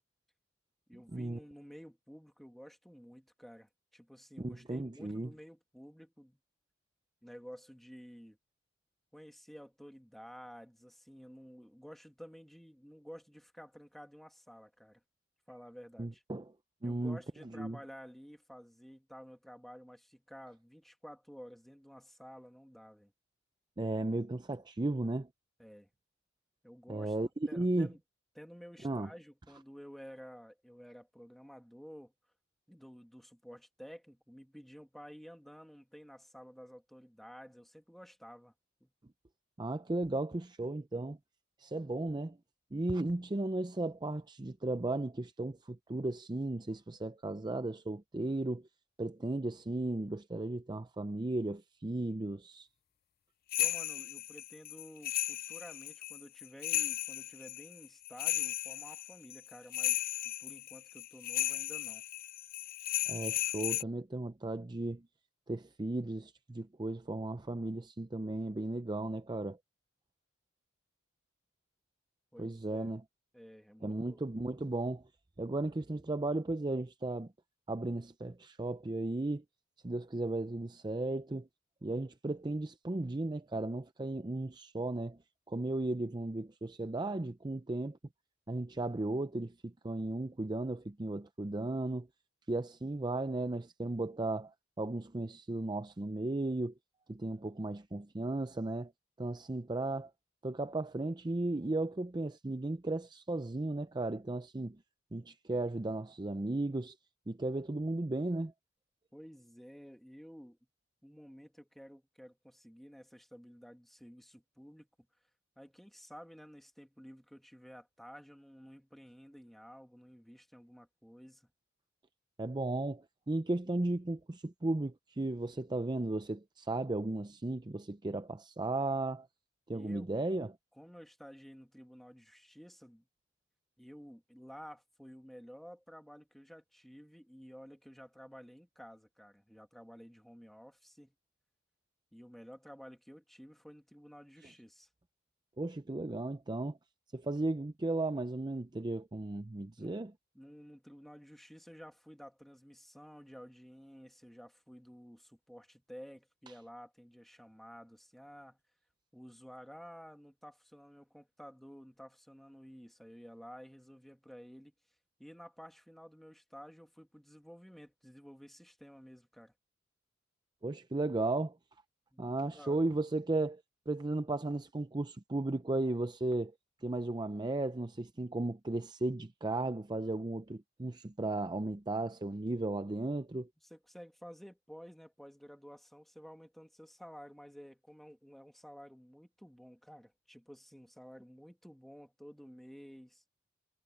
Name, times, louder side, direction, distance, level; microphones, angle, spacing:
voice 1, 0.9-6.4 7.2-8.4 9.1-15.0 15.5-16.2 16.8-23.1 25.6-25.9 26.6-27.1 27.5-28.0 28.3-32.1 32.7-38.5 38.8-38.9 53.6-62.0 72.3-72.9 73.3-74.2 109.1-110.6 111.0-114.9 115.6-121.5 129.7-130.1 130.7-133.1 133.8-141.1 142.1-144.9 149.8-149.9 150.3-158.6 159.1-164.7 165.2-169.5 172.1-172.8 183.7-193.2, equal, ahead, 2.1 m, -52 dB
voice 2, 4.4-5.3 16.0-16.5 16.8-17.2 17.6-17.8 23.8-25.3 26.9-27.9 28.8-29.1 39.6-41.2 41.6-42.4 42.7-48.6 49.0-52.7 63.1-65.0 65.5-69.6 72.4-73.0 73.8-75.0 75.4-77.3 77.7-79.4 79.8-81.5 81.8-85.2 85.5-88.0 88.5-92.1 92.5-96.7 97.1-98.9 99.2-100.1 100.4-104.8 105.1-107.0 107.3-108.5 122.4-129.3 129.7-130.5 145.6-146.8 147.1-150.1 170.6-171.6 172.2-176.5 176.8-183.5, right 2 dB, 25° right, 0.5 m, -35 dB
sound 1, 53.5-63.8, left 15 dB, 50° left, 0.4 m, -35 dB
head